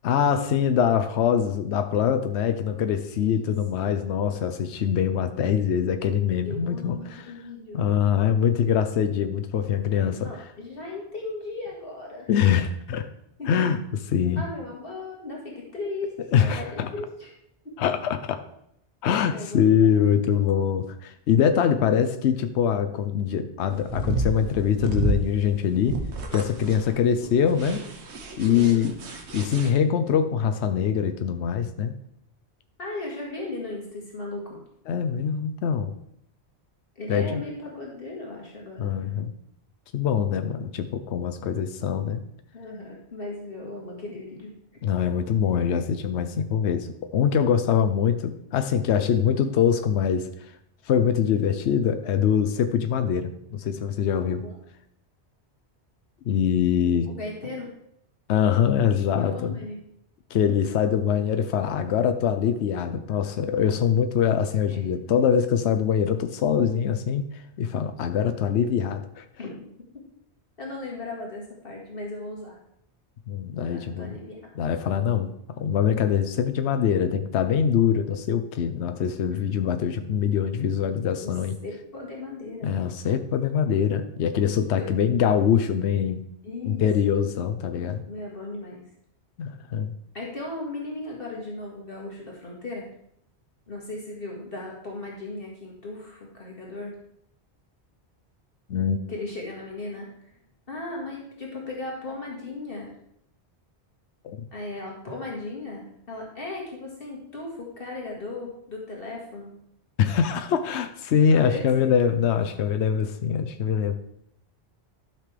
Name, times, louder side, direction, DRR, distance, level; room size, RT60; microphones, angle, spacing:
voice 1, 0.0-7.3 7.7-10.3 12.3-13.1 13.5-13.8 14.1-14.4 16.3-16.9 17.8-18.4 19.0-26.0 26.3-27.9 28.4-28.9 29.3-31.9 34.9-35.9 37.1-37.4 38.8-39.3 39.9-42.2 44.8-50.5 50.9-54.4 56.3-57.1 58.3-59.6 60.3-67.2 67.6-69.2 73.3-74.2 74.6-81.6 82.6-86.3 86.6-88.0 89.4-89.9 98.7-99.0 104.2-104.4 110.0-113.9, left 8 dB, 80° left, 8 dB, 0.9 m, -23 dB
voice 2, 3.2-3.8 6.4-7.8 10.0-12.3 13.4-13.7 14.4-17.3 17.7-17.8 19.3-20.0 28.6-28.9 32.8-34.6 37.0-38.9 42.5-44.5 54.2-54.6 56.8-56.9 57.2-57.7 59.2-59.8 64.7-64.8 69.4-69.5 70.6-72.6 73.6-74.4 79.3-79.4 81.2-82.7 84.8-84.9 86.4-87.1 88.1-88.8 90.1-92.9 93.7-96.9 99.1-100.1 100.7-102.9 104.5-109.5 111.3-111.9, left 2 dB, 55° left, -2 dB, 1.9 m, -36 dB
sound 1, 23.7-29.7, right 4 dB, 80° right, 1.3 m, -31 dB
12.0 x 5.9 x 3.3 m, 0.73 s
omnidirectional pair, 1.1 m